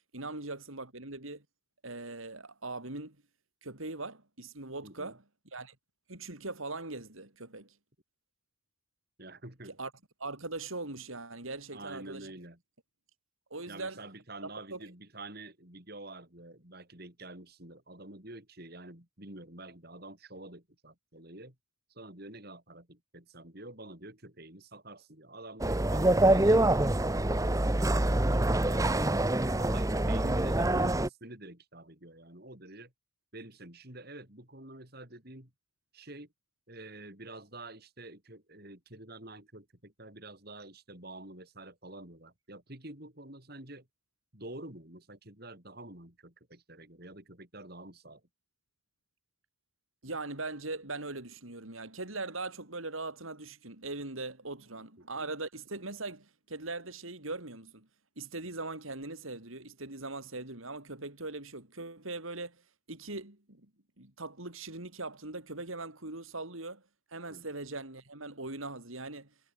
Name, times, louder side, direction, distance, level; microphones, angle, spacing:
voice 1, 0.1-1.4 1.8-3.2 3.6-5.2 5.5-5.7 6.1-7.8 9.8-9.9 10.2-12.3 13.5-14.0 14.7-14.8 50.0-57.9 58.2-63.7 64.0-66.8 67.1-69.3, right 2 dB, 80° right, 4.5 m, -40 dB
voice 2, 4.8-5.2 9.2-9.8 11.7-12.6 13.7-21.5 21.9-29.2 29.6-32.9 33.3-35.5 35.9-36.3 36.7-43.9 44.3-48.2 55.0-55.3 67.3-67.5, right 2 dB, 50° right, 5.0 m, -48 dB
sound 1, 25.6-31.1, right 1 dB, 15° right, 0.8 m, -25 dB
head